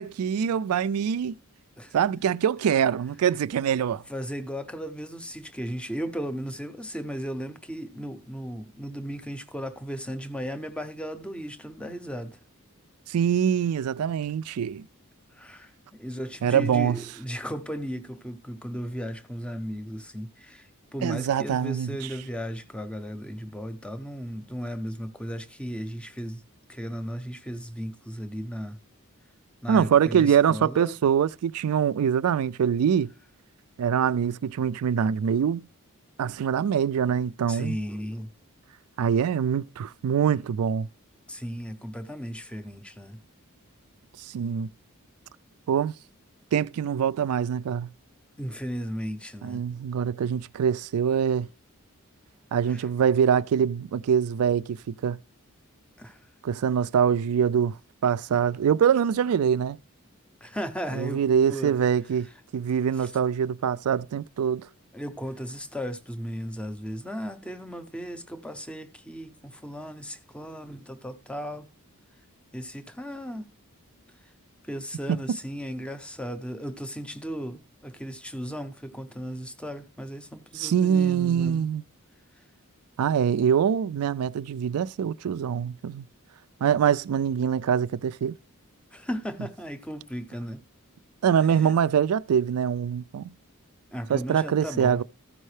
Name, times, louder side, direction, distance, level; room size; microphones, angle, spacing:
voice 1, 0.0-1.4 1.9-4.0 13.1-14.9 16.4-17.0 21.0-22.0 29.7-33.1 33.8-35.7 36.2-37.8 39.0-40.9 44.3-44.7 45.7-45.9 46.5-47.9 49.4-51.5 52.5-55.2 56.4-57.8 58.0-59.8 60.9-62.3 62.5-64.6 75.1-75.4 80.6-81.8 83.0-86.0 86.6-88.4 91.2-93.3 94.1-95.0, right 8 dB, 80° right, 0.3 m, -24 dB
voice 2, 4.1-12.4 15.3-26.4 26.7-28.8 29.6-31.0 37.5-38.3 41.3-43.2 48.4-49.6 52.7-52.9 56.0-56.2 60.4-61.2 61.5-61.9 63.0-63.1 64.9-71.7 72.5-73.5 74.6-81.7 88.9-90.6 91.6-91.7 93.9-95.0, equal, 5° left, 0.6 m, -36 dB
14.0 x 5.5 x 3.2 m
head